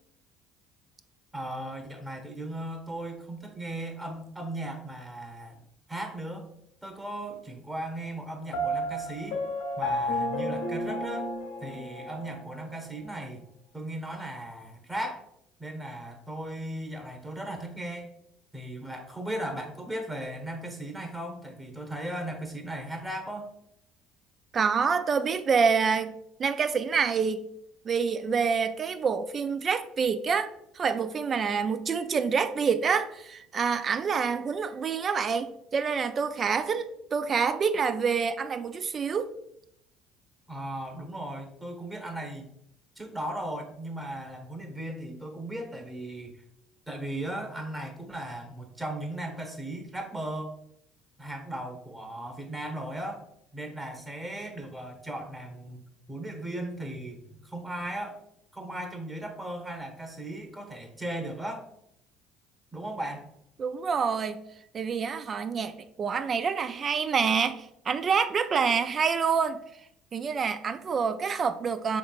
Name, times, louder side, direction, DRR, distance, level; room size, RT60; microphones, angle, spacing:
voice 1, 1.3-5.6 5.9-6.5 6.8-9.4 9.8-11.3 11.6-13.4 13.7-15.3 15.6-18.1 18.5-23.5 40.5-42.5 43.0-46.4 46.9-50.5 51.2-53.2 53.5-55.8 56.1-58.2 58.5-61.7 62.7-63.3, right 1 dB, 15° right, 3 dB, 1.1 m, -37 dB
Piano, 8.5-12.4, equal, 80° left, 1.0 m, -31 dB
voice 2, 24.5-26.1 26.4-27.5 27.8-39.3 63.6-64.4 64.7-69.6 70.1-72.0, right 6 dB, 40° right, 11 dB, 0.4 m, -27 dB
5.1 x 3.5 x 2.4 m, 0.74 s
hypercardioid pair, 65°, 0 cm